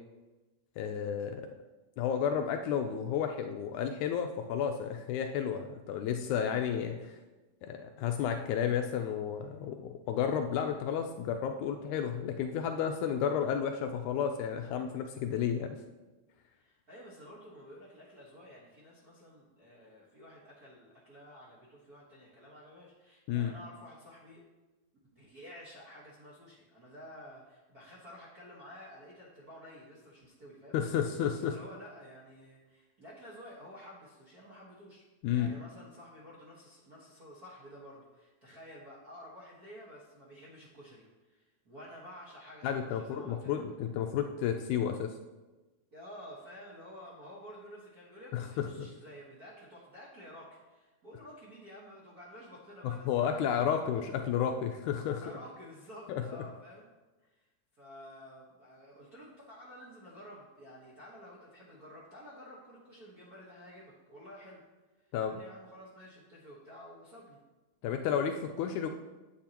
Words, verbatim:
آه، هو جرب أكلة وهو ح- وقال حلوة فخلاص هي حلوة. طب لسه يعني آه، هسمع الكلام مثلا و- واجرب؟ لا، انت خلاص جربت وقلت حلوة. لكن في حد مثلا جرب قال وحشة فخلاص يعني هعمل في نفسي كده ليه يعني؟ ايوه بس برضه ما بيقول لك الاكل اذواق، يعني في ناس مثلا آه، في واحد اكل اكله عجبته، في واحد تاني اكله ما عجبهاش. يعني انا امم. اعرف واحد صاحبي بيعشق حاجه اسمها سوشي، انا ده بخاف اروح اتكلم معاه الاقيه تلات ارباعه ني لسه مش مستوي، فاهم؟ فاللي هو لا يعني الاكل اذواق، هو حب السوشي انا ما حبيتهوش. يعني امم. مثلا صاحبي برضو نفس نفس صاحبي ده برضو، تخيل بقى اقرب واحد ليا بس ما بيحبش الكشري، وانا بعشق حاجه لا، ده اسمها انت المفروض كشري. المفروض انت المفروض تسيبه اساسا. اه فاهم، اللي هو ما هو برضه بيقول نفس الكلام، بيقول لي يا ابني ما بتحبش السوشي ازاي يا ابني، ده اكل تحفه، ده اكل عراقي. بقول له راقي مين يا عم، ما توجعناش بطننا بقى هو اكل للسمك. عراقي مش اكل راقي. عراقي بالظبط اه فاهم. فقلت له تعالى ننزل نجرب، يعني تعالى لو انت بتحب تجرب تعالى جرب كل الكشري بالجمبري ده هيعجبك والله حلو. قال لي يا طب عم خلاص ماشي اتفق وبتاع وسابني. طب انت لو ليك في الكشري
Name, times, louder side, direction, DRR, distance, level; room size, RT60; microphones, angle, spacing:
voice 1, 0.8-1.5 2.0-7.2 7.6-15.8 23.3-23.5 30.7-31.5 35.2-35.5 42.6-45.1 48.3-48.9 52.8-55.3 56.1-56.2 65.1-65.4 67.8-68.9, left 8 dB, 80° left, 5 dB, 1.8 m, -32 dB
voice 2, 16.5-24.4 25.1-30.8 31.4-35.0 35.3-43.6 45.9-54.0 55.2-56.9 57.3-57.5 57.8-64.6 65.0-67.4, equal, 50° right, -6 dB, 1.1 m, -51 dB
10.5 x 8.1 x 2.9 m, 1.1 s
omnidirectional pair, 3.7 m